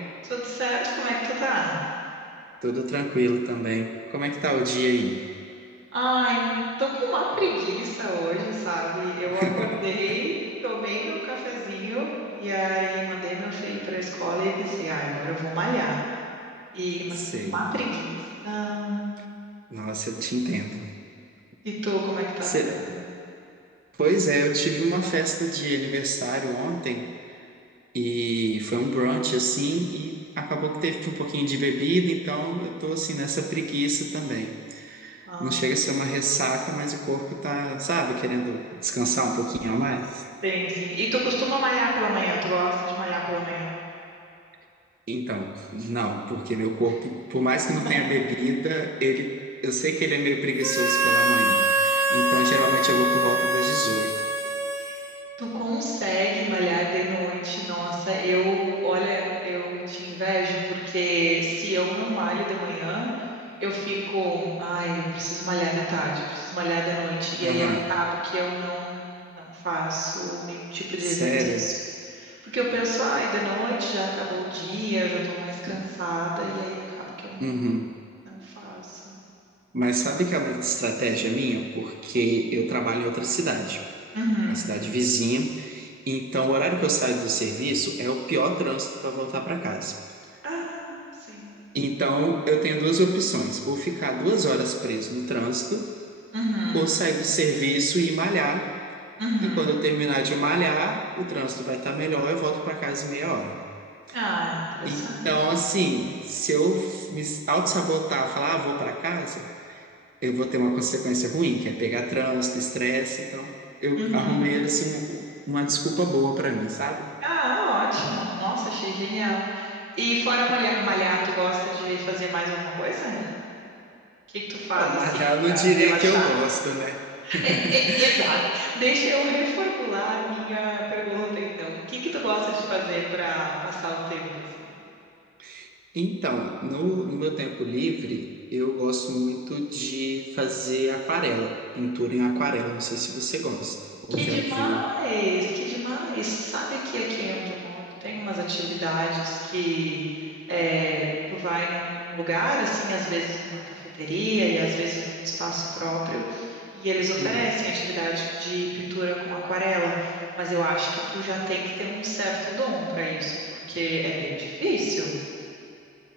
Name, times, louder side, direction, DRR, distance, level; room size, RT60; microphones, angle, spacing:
voice 1, 0.3-1.8 5.9-10.4 10.6-16.0 16.7-19.3 21.6-22.8 35.3-35.6 40.4-43.8 51.8-52.1 54.8-55.0 55.4-71.7 72.1-77.6 78.2-79.2 84.1-84.7 90.4-91.5 96.3-96.9 99.2-99.6 104.1-105.3 114.0-114.5 117.2-123.3 124.3-126.3 127.2-134.4 144.1-163.4 163.7-165.2, right 1 dB, 85° right, -5 dB, 2.2 m, -27 dB
voice 2, 2.6-5.2 9.3-9.8 10.1-10.2 17.2-17.6 19.7-20.9 22.4-22.7 24.0-27.1 27.9-40.2 45.1-49.3 49.6-54.1 67.4-67.9 71.0-71.7 77.4-77.9 79.7-83.9 84.5-90.0 91.7-95.9 96.7-98.7 99.4-103.6 104.8-109.8 110.2-113.5 113.8-117.1 124.7-127.1 127.3-128.3 135.4-135.7 135.9-144.8 157.2-157.5, right 2 dB, 55° right, 5 dB, 0.8 m, -26 dB
Harmonica, 50.6-55.5, right 1 dB, 15° right, 0.5 m, -23 dB
22.0 x 8.8 x 3.0 m, 2.5 s
head